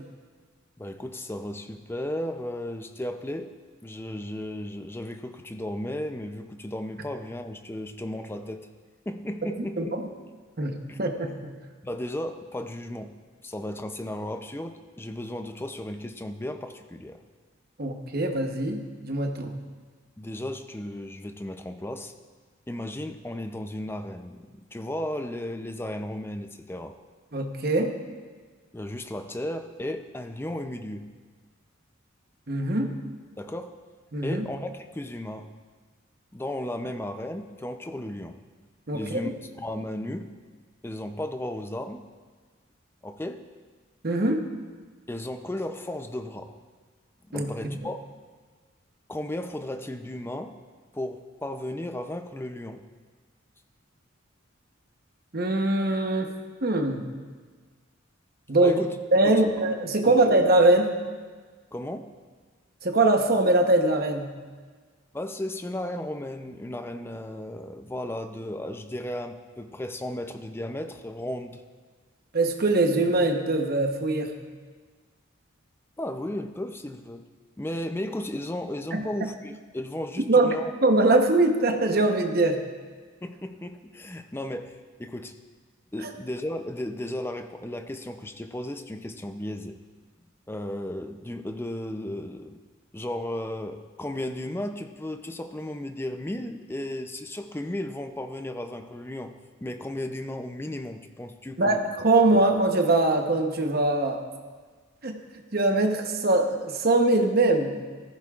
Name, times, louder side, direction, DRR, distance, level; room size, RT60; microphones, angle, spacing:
voice 1, 0.8-3.5 3.8-8.6 9.1-10.0 10.9-11.0 11.8-13.1 13.4-17.2 20.2-22.1 22.7-27.0 28.7-31.1 33.4-33.7 34.2-35.5 36.3-38.4 38.9-40.3 40.8-42.0 43.0-43.4 45.1-46.5 47.3-48.0 49.1-50.5 50.9-52.8 58.6-58.9 59.2-59.4 60.1-60.2 61.7-62.1 65.1-71.6 76.0-77.2 77.6-80.7 83.2-85.3 85.9-89.8 90.5-92.6 92.9-99.3 99.6-101.8 102.3-102.5, left 1 dB, 10° left, 7 dB, 0.5 m, -35 dB
voice 2, 9.8-10.1 10.6-11.5 17.8-19.5 27.3-28.0 32.5-32.9 34.1-34.4 38.9-39.3 44.0-44.5 47.3-47.7 55.3-56.3 56.6-57.1 58.5-58.8 59.1-60.9 62.8-64.3 72.3-74.3 78.9-79.0 80.3-82.6 101.6-104.2 105.0-105.2 105.5-107.7, right 2 dB, 50° right, 4 dB, 1.0 m, -22 dB
15.0 x 14.5 x 2.4 m, 1.5 s
head